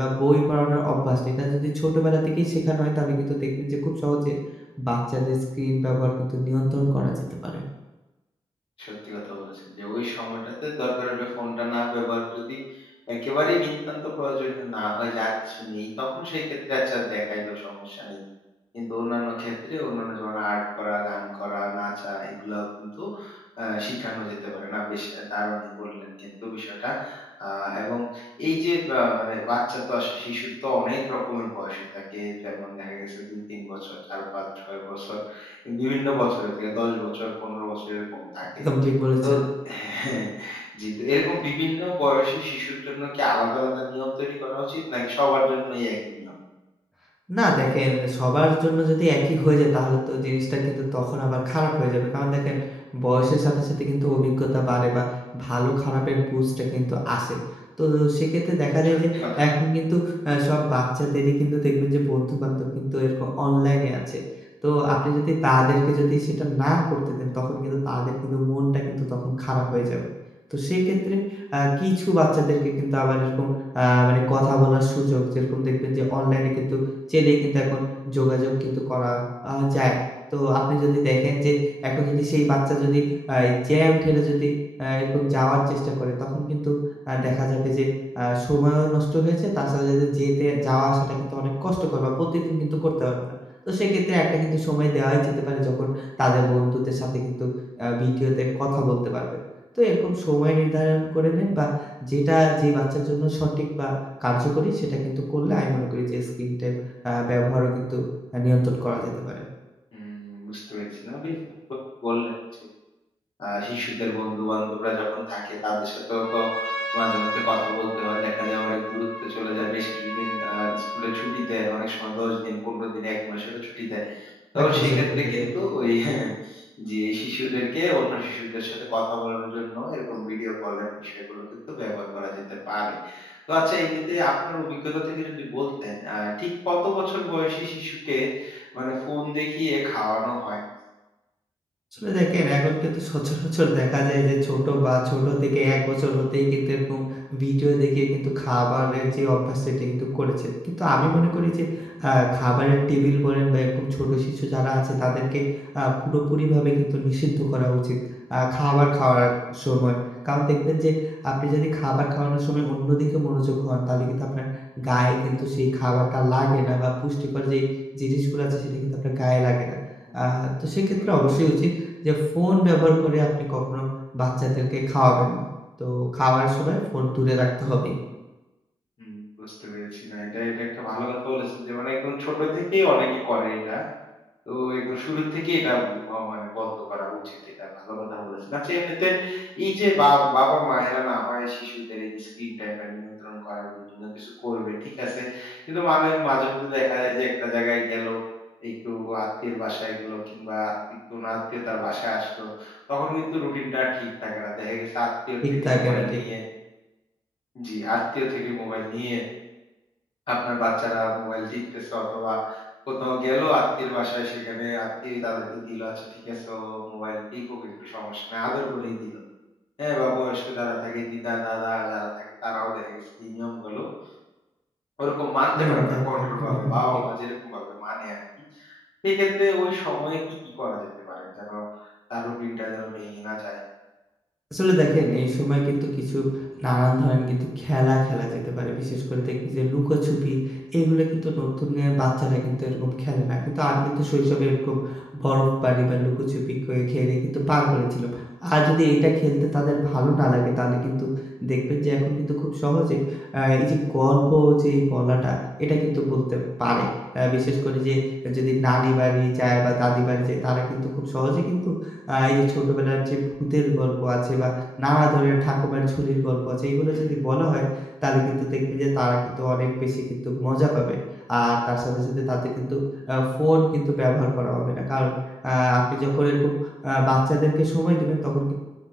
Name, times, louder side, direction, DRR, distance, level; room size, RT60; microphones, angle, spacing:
voice 1, 0.0-4.4 4.8-7.1 7.5-7.6 38.6-39.4 47.3-57.4 57.8-64.2 64.6-70.0 70.5-73.5 73.7-76.8 77.1-80.0 80.3-84.5 84.8-86.8 87.1-87.9 88.2-93.3 93.7-97.5 97.8-99.3 99.8-103.9 104.2-106.8 107.0-108.0 108.3-109.4 124.5-124.8 125.3-125.5 142.0-158.0 158.3-160.0 160.2-164.5 164.8-167.6 167.9-169.8 170.1-173.9 174.1-175.4 175.8-178.0 205.4-206.2 225.5-227.0 234.5-251.1 251.4-256.9 257.1-258.0 258.2-264.5 264.8-267.6 268.0-271.0 271.3-272.8 273.1-275.1 275.4-278.5, equal, ahead, -4 dB, 0.6 m, -22 dB
voice 2, 8.8-18.2 18.7-38.7 39.2-46.3 59.1-59.4 87.1-87.3 109.9-111.3 112.0-112.3 113.4-124.3 124.5-140.6 171.1-171.3 179.0-183.8 184.5-198.2 198.6-200.7 201.1-206.4 207.5-209.2 210.3-219.2 219.8-223.9 225.0-228.1 228.5-228.8 229.0-230.2 230.6-233.6 266.9-267.1, left 2 dB, 60° left, -7 dB, 1.2 m, -28 dB
Trumpet, 116.1-121.6, equal, 15° left, 0.9 m, -31 dB
3.6 x 2.8 x 2.4 m, 1.0 s
wide cardioid pair, 95°, 10 cm